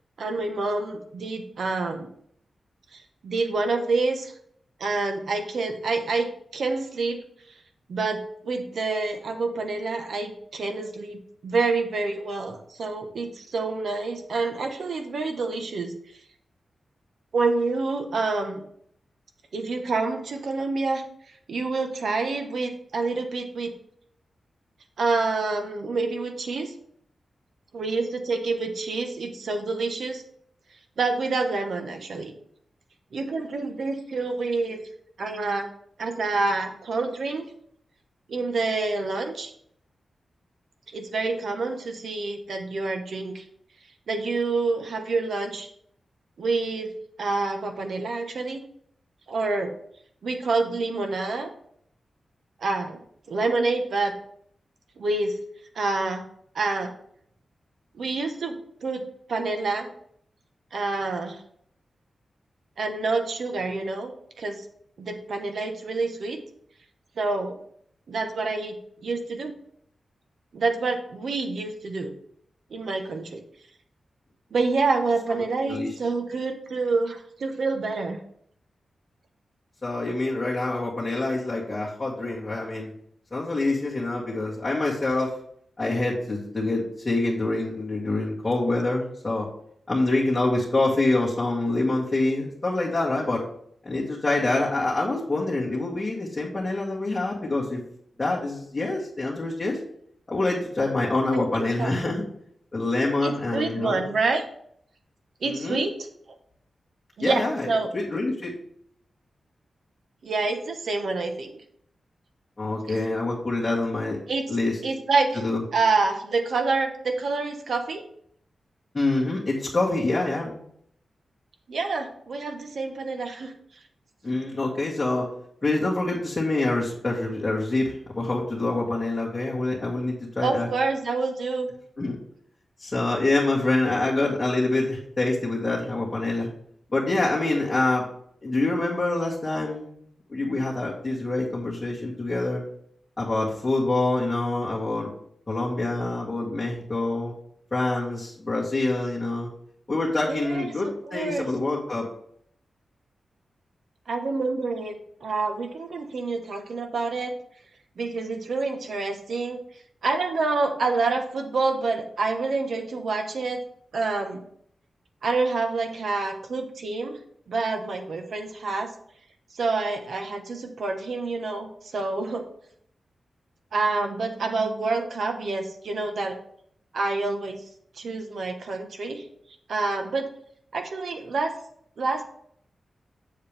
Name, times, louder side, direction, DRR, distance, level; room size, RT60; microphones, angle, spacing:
voice 1, 0.2-2.1 2.9-4.3 4.8-7.2 7.9-15.9 17.3-18.6 19.5-21.0 21.5-23.7 25.0-26.7 27.7-30.2 31.0-32.3 33.1-34.8 35.2-35.7 36.0-37.4 38.3-39.5 40.9-43.4 44.1-45.7 46.4-46.9 47.2-48.6 49.3-49.7 50.2-51.5 52.6-53.0 53.3-54.1 55.0-55.3 55.7-56.2 56.5-56.9 58.0-59.9 60.7-61.4 62.8-64.1 64.4-64.6 65.0-66.4 67.2-67.6 68.1-69.5 70.5-72.1 72.7-73.4 74.5-78.2 101.3-101.9 103.2-104.4 105.4-105.9 107.2-107.9 110.2-111.6 112.9-113.0 114.3-114.4 114.8-115.4 115.7-118.0 121.7-123.5 130.4-131.7 150.3-150.8 151.1-151.5 154.1-157.3 158.0-159.6 160.0-163.6 163.9-164.5 165.2-167.2 167.5-168.9 169.5-172.5 173.7-176.4 176.9-177.6 178.0-179.2 179.7-180.2 180.7-181.5 182.0-182.2, right 3 dB, 70° right, 5 dB, 1.2 m, -27 dB
voice 2, 75.3-75.9 79.8-82.9 83.3-85.3 85.8-89.5 89.9-93.4 93.8-97.8 98.2-99.8 100.3-102.2 102.7-104.1 105.4-105.9 107.2-108.5 112.6-114.2 114.5-114.8 115.4-115.6 118.9-120.6 124.2-125.3 125.6-130.7 132.0-132.2 132.8-136.5 136.9-138.1 138.4-140.0 140.3-142.6 143.2-145.1 145.5-147.3 147.7-149.5 149.9-152.1, left 2 dB, 20° left, -7 dB, 1.9 m, -26 dB
7.4 x 7.3 x 3.5 m, 0.67 s
wide cardioid pair, 120°, 0 cm